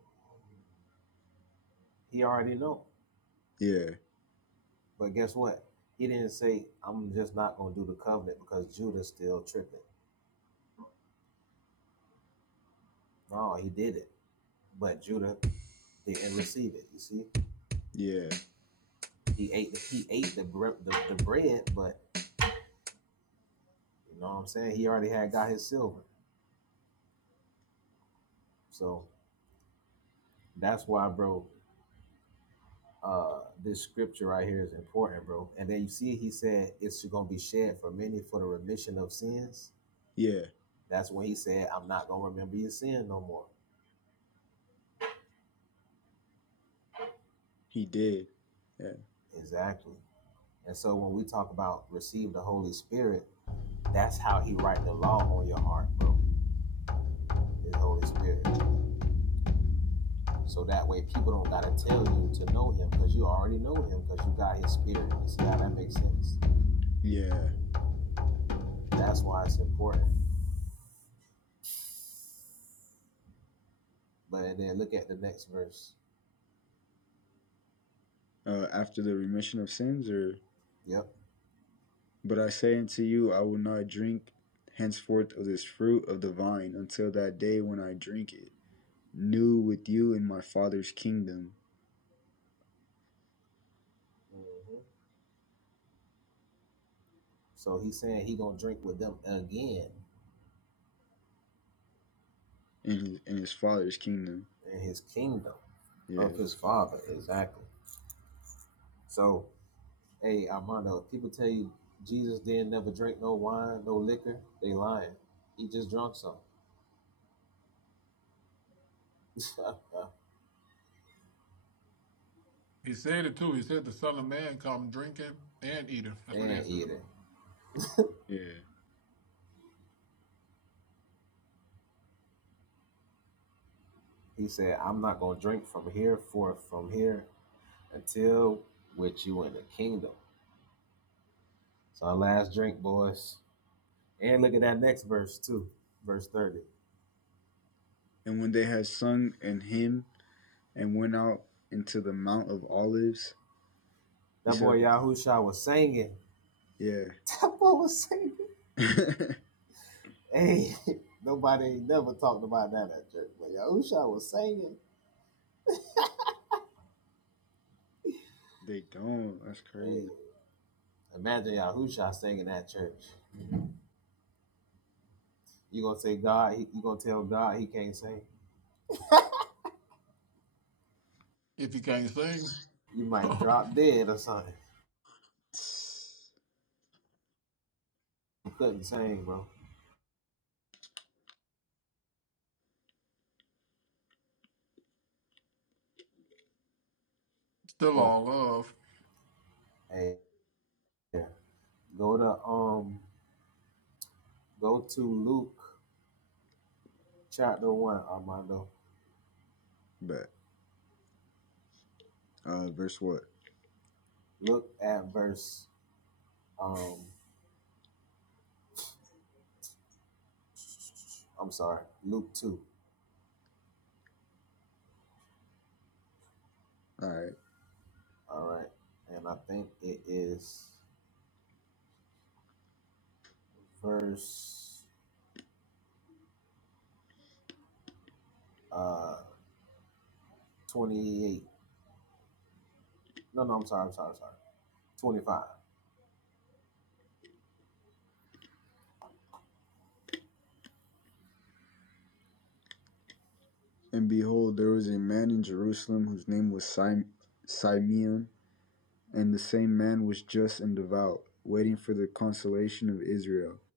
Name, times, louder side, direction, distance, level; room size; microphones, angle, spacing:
voice 1, 2.1-2.8 5.0-5.6 6.0-9.6 10.8-10.9 13.3-14.0 14.8-15.4 16.1-17.2 19.4-21.9 22.4-22.6 24.1-26.0 28.8-29.0 30.6-31.4 33.0-39.7 40.9-43.4 45.0-45.2 46.9-47.1 49.3-50.0 50.7-53.2 53.9-56.1 57.6-58.4 60.6-66.3 69.0-70.1 71.6-71.9 74.3-75.9 80.9-81.0 94.3-94.8 97.7-99.9 104.6-105.6 106.2-107.5 109.2-109.4 110.2-111.7 112.1-115.1 115.6-116.4 119.4-120.1 126.3-127.0 127.7-128.1 134.4-137.2 137.9-138.6 138.9-140.1 142.0-143.3 144.2-145.6 146.0-146.6 154.4-156.1 157.3-158.5 160.3-164.7 165.7-166.6 168.0-168.2 169.8-170.3 171.1-172.9 173.3-173.7 175.7-178.2 178.9-179.5 182.9-184.5 188.6-189.4 197.9-198.1 199.9-200.1 201.1-201.3 201.9-203.0 204.6-205.5 207.4-208.6 214.4-215.6 216.6-217.0 218.8-218.9 221.4-222.6 228.3-228.7 229.1-230.6 233.8-234.7 238.7-239.2 240.7-241.4 243.3-244.3 245.0-245.5, right 5 dB, 50° right, 1.0 m, -31 dB
voice 2, 3.6-4.0 17.9-18.4 40.2-40.5 47.7-48.3 48.8-49.0 67.0-67.5 78.5-80.4 82.2-84.2 84.7-88.5 89.1-91.5 102.8-104.4 106.1-106.4 128.3-128.6 148.3-150.0 150.8-151.4 151.7-153.3 154.5-154.7 156.8-157.2 158.8-159.4 160.0-160.1 168.6-170.1 182.4-182.6 185.1-185.2 185.5-186.3 210.0-210.3 212.4-213.2 227.0-227.4 250.1-250.2 253.9-257.0 257.5-258.3 259.1-261.2 261.4-263.6, left 4 dB, 30° left, 0.4 m, -31 dB
sound 1, 15.4-15.6 16.1-16.5 17.3-17.8 18.3-18.4 19.0-19.4 19.7-20.4 21.2-21.3 21.7-21.8 22.1-22.5 22.9-23.0, right 3 dB, 20° right, 0.8 m, -34 dB
sound 2, 53.5-70.7, left 4 dB, 75° left, 1.6 m, -29 dB
voice 3, 122.8-126.9 181.6-182.5 183.2-183.6 197.8-198.7, right 5 dB, 75° right, 1.3 m, -32 dB
12.5 x 7.9 x 3.9 m
wide cardioid pair, 60°, 46 cm